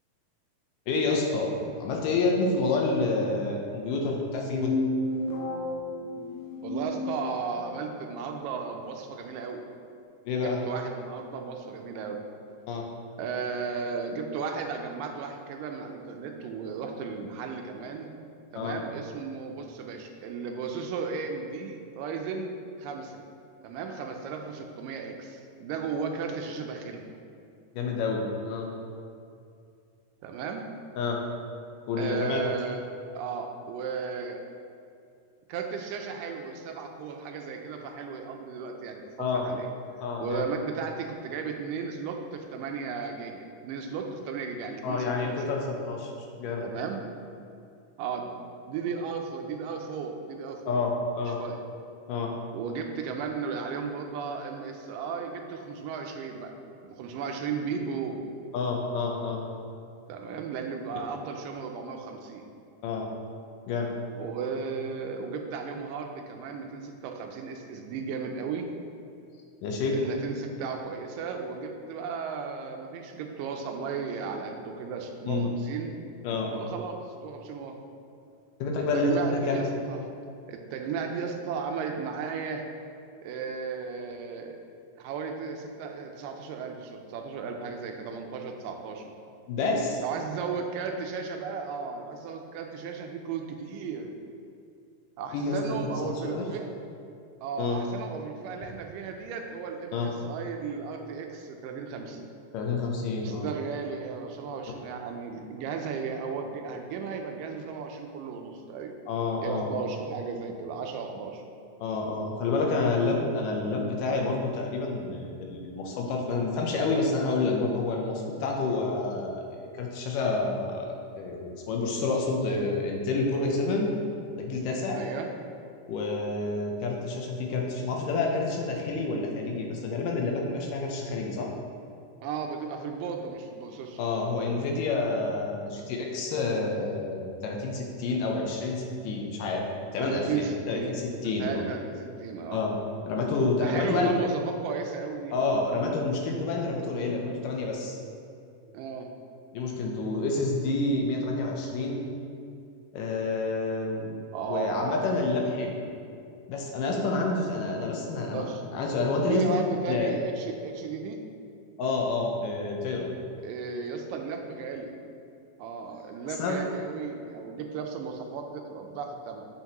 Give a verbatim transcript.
ايه يا اسطى، عملت ايه يا ابني في موضوع ال- الكمبيوتر بتاع سيبه ده؟ والله يا اسطى، عملت النهارده بوصفه جميله قوي. ايه بقى؟ جبت واحد النهارده بوصفه جميله قوي. اه. آه جبت واحد، جمعت واحد كده من على الانترنت ورحت المحل كمان. اه. تمام. اسمه بص يا باشا، البروسيسور اي ام دي رايزن خمسة. تمام. خمسة آلاف وستمية اكس ده جواه كارت شاشه داخلي. جامد اوي. اه. تمام. اه. والرامات؟ اه, آه وكارت الشاشه حلو، سبعة كور حاجه زي كده، فحلو يقضي دلوقتي يعني استخدام اه. عليه. اه جامد. والرامات بتاعتي كنت جايب اتنين سلوت في تمانية جيجا، اتنين سلوت في تمانية جيجا، يعني اتنين اه يعني ستاشر. توتال ستاشر جامد. تمام. اه دي دي ار دي دي ار اربعة، دي دي ار اربعة اه. مش اه. خمسة. اه. وجبت كمان عليهم بوردة ام اس اي، جبت ال خمسمية وعشرين بقى، ال خمسمية وعشرين بي برو. اه. اه. اه. تمام، لان بيبقى افضل شويه من اربعمية وخمسين. اه جامد. و... وجبت عليهم هارد كمان ميتين وستة وخمسين اس اس دي جامد قوي. ماشي. اللاتنسي بتاعه كويسه. وجبت بقى مفيش، جبت باور سبلاي على قده كده امم. ستمية وخمسين. اه. وخلاص ستمية وخمسين واط. كلمتك بقى الليله التجميع كلها دي يا كام؟ اسطى التجميع دي يا اسطى عملت معايا آه، حوالي ستة تسعتاشر الف، شو تسعتاشر الف حاجه زي كده، تمنتاشر تسعتاشر. لو بس. عايز تزود كارت شاشه بقى، اه لو عايز تزود كارت شاشه في كروت كتير. في يا اسطى احسنهم او في تسعتاشر الفئه، الف؟ اه اه. احسنهم او في الفئه اللي احنا فيها ديت هو الام اه اس اي الار تي اكس تلاتين خمسين. تلاتين خمسين. بس ده اه. غالي، اه سبعة وعشرين، يعني الجهاز هي هو الج- هتجيبها يبقى الجهاز ب سبعة وعشرين كله ونص تقريبا. اه. يا اه. حداشر حاجه زي كده، عشرة او حداشر. اه. اه خلي بالك، انا اللاب انا اللاب بتاعي برضو تقريبا المواصفات بتاعته ما بفهمش قوي، بس انا هقول لك برضو هو المواصفات بتاعته آه، كارت الشاشه آه، اسمه ايه، بروسيسور اقصد، آه، انتل كور اي سبعة، ده جيل تاسع. ايوه. وكارت الشاشه فيه كارت شاشه، ما اعرفش ده بقى كارت شاشه داخلي ولا خارجي، بس غالبا اللابات ما بيبقاش فيها كارت شاشه خارجي، صح؟ اه بتبقى في البورده مش في البروسيسور. اه هو انفيديا جي تي اكس تلاتين ستين او عشرين ستين، مش عارف، تقريبا تلاتين الفين تلاتين ستين، ستين. بيتهيألي اه. تلاتين ستين اه. اه رماته ده رماته حلو، ده بقى. مواصفات كويسه قوي دي. اه رماته مشكلته بقى ان رماته قليله، رماته تمانية بس. اه دي مشكلته. اس اس دي مية وتمنية وعشرين. آه. وعامه اه اللاب حلو. بس انا اصلا عندي، انا انا بس انا بس عندي سؤال، هو انت ليه في اصلا هارد جبت لاب؟ تاني اتش اتش دي دي. اه اه آه، تيرا. إيه يا اسطى اللاب غالي. اه بس اللاب انا غالي قوي، لو جبت نفس المواصفات دي تبقى بضعف الثمن.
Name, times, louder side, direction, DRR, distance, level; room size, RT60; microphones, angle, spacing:
voice 1, 0.9-4.8 10.3-10.6 12.7-12.9 18.5-18.7 27.7-28.7 31.0-31.2 31.9-32.4 39.2-39.5 40.0-40.4 44.8-46.1 46.4-46.6 50.7-51.4 52.1-52.3 58.5-59.4 62.8-63.1 63.7-63.9 69.6-70.0 75.3-75.5 76.2-76.5 78.6-79.6 89.5-90.0 95.3-95.6 96.0-96.5 97.6-97.8 99.9-100.1 102.5-103.5 109.1-109.8 111.8-123.9 124.4-125.0 125.9-131.5 134.0-139.7 139.9-141.6 142.5-142.8 143.0-144.2 145.3-148.0 149.5-152.0 152.9-154.2 154.5-155.8 156.5-158.5 158.7-159.6 159.9-160.1 161.8-163.1 166.4-166.6, left 3 dB, 85° left, 0 dB, 2.4 m, -28 dB
sound 1, 4.3-7.8, left 2 dB, 70° left, 1.9 m, -32 dB
voice 2, 6.6-9.7 10.4-12.2 13.2-18.1 18.5-22.5 22.8-23.2 23.6-27.1 30.2-30.8 32.0-32.8 33.1-34.4 35.5-39.0 39.3-39.7 40.2-45.5 46.6-47.0 48.0-48.3 48.7-50.8 51.4-51.6 52.5-56.5 57.0-58.2 60.1-62.4 64.1-68.7 69.9-75.9 76.4-77.8 78.9-80.1 80.5-82.6 83.2-84.6 85.0-89.1 90.0-94.1 95.2-96.7 97.4-102.3 103.2-108.9 109.4-111.4 124.9-125.3 132.2-134.0 140.0-141.0 141.2-142.6 143.6-145.4 148.7-149.1 154.3-155.0 158.3-158.6 159.3-161.2 163.4-165.0 165.6-169.5, right 5 dB, 90° right, 3 dB, 2.2 m, -35 dB
8.1 x 5.7 x 3.0 m, 2.4 s
omnidirectional pair, 3.8 m